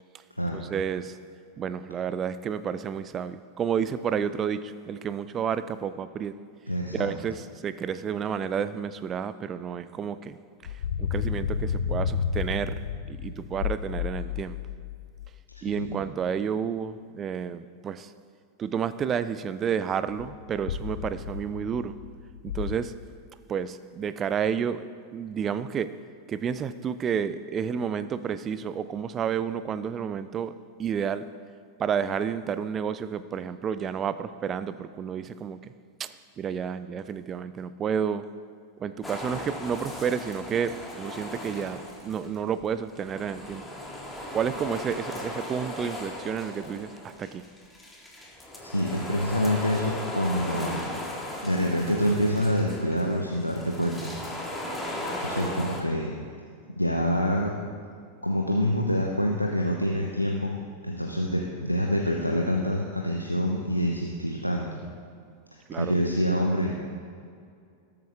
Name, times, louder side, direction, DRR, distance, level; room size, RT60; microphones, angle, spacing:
voice 1, 0.5-1.2 1.6-6.3 6.9-12.8 13.1-14.6 15.6-18.1 18.6-22.0 22.4-22.9 23.5-24.9 25.1-25.9 26.3-31.3 31.8-35.7 36.0-38.2 38.8-43.7 44.3-47.5 55.1-55.7 65.7-66.0, right 7 dB, 25° right, 14 dB, 0.5 m, -31 dB
voice 2, 6.7-7.1 15.5-15.9 48.6-50.9 51.4-54.1 55.2-56.1 56.8-57.5 58.2-60.6 60.8-64.7 65.7-66.7, equal, 90° left, 0 dB, 0.9 m, -26 dB
sound 1, 10.6-15.7 20.1-22.8, left 7 dB, 60° left, 0.6 m, -32 dB
sound 2, 39.0-42.4 42.6-55.8, left 1 dB, 5° left, 1.9 m, -37 dB
19.5 x 8.6 x 3.6 m, 2.3 s
figure-of-eight pair, 90°, 0 cm